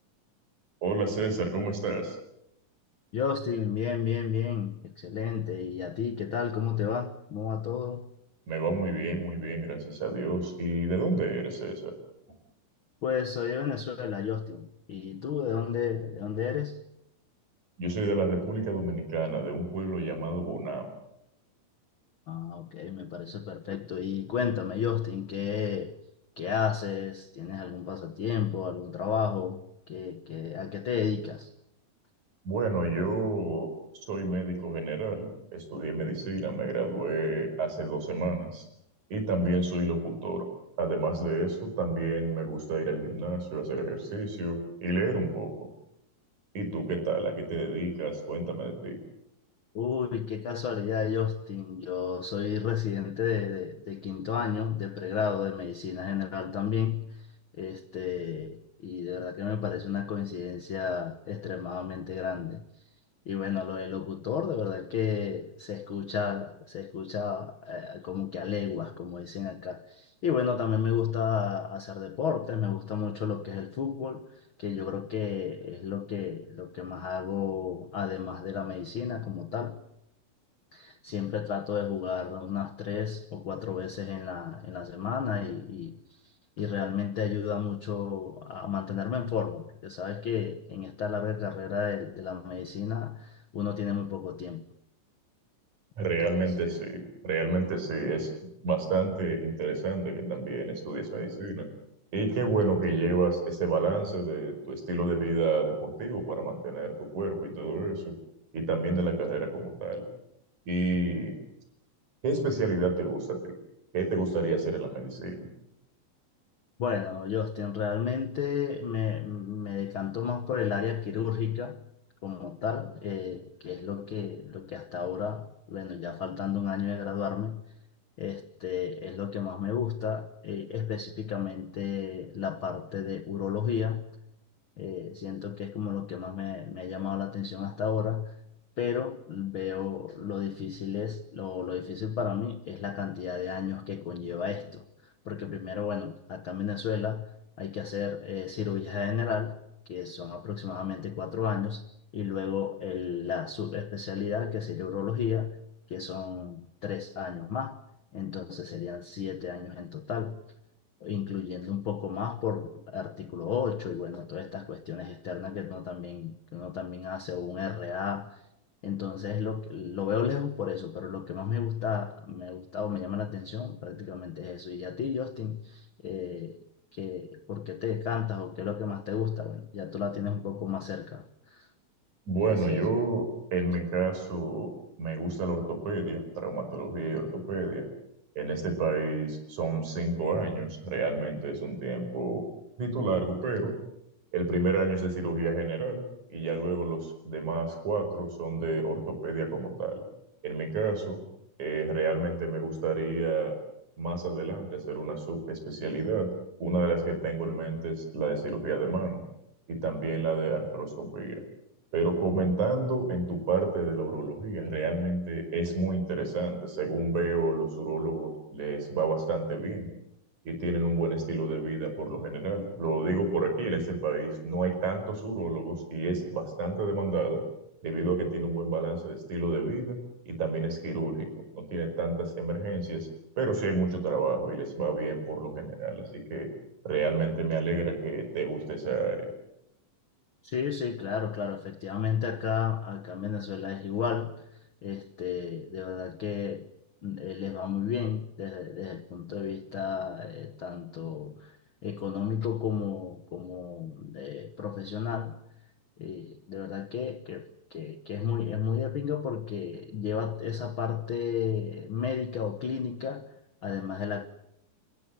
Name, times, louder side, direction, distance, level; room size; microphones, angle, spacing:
voice 1, 0.8-2.2 8.5-11.9 17.8-20.9 32.4-33.7 34.1-38.6 39.1-40.5 40.8-45.5 46.5-49.0 96.0-98.3 98.6-101.7 102.1-108.1 108.5-110.0 110.7-111.3 112.2-113.4 113.9-115.3 182.3-183.2 183.5-184.7 185.0-187.8 188.4-192.4 192.8-193.7 194.3-196.0 196.3-200.0 200.4-201.2 201.6-203.5 204.0-206.3 206.6-209.2 209.7-211.4 211.9-219.9 220.4-227.4 227.8-230.0 230.3-233.1 233.4-236.5 236.8-239.3, right 3 dB, 55° right, 6.6 m, -30 dB
voice 2, 3.1-8.1 13.0-16.8 22.3-26.0 26.4-31.5 49.7-62.9 63.2-79.8 80.7-94.6 96.2-96.7 116.8-121.8 122.2-127.6 128.2-134.1 134.8-138.4 138.8-149.6 149.9-151.8 152.1-155.6 155.9-157.8 158.1-160.4 161.0-168.5 168.8-176.6 176.9-181.7 182.5-182.8 240.4-246.7 247.0-251.6 251.8-255.4 256.0-263.4 263.6-264.3, left 8 dB, 75° left, 1.1 m, -33 dB
30.0 x 16.5 x 8.8 m
omnidirectional pair, 4.0 m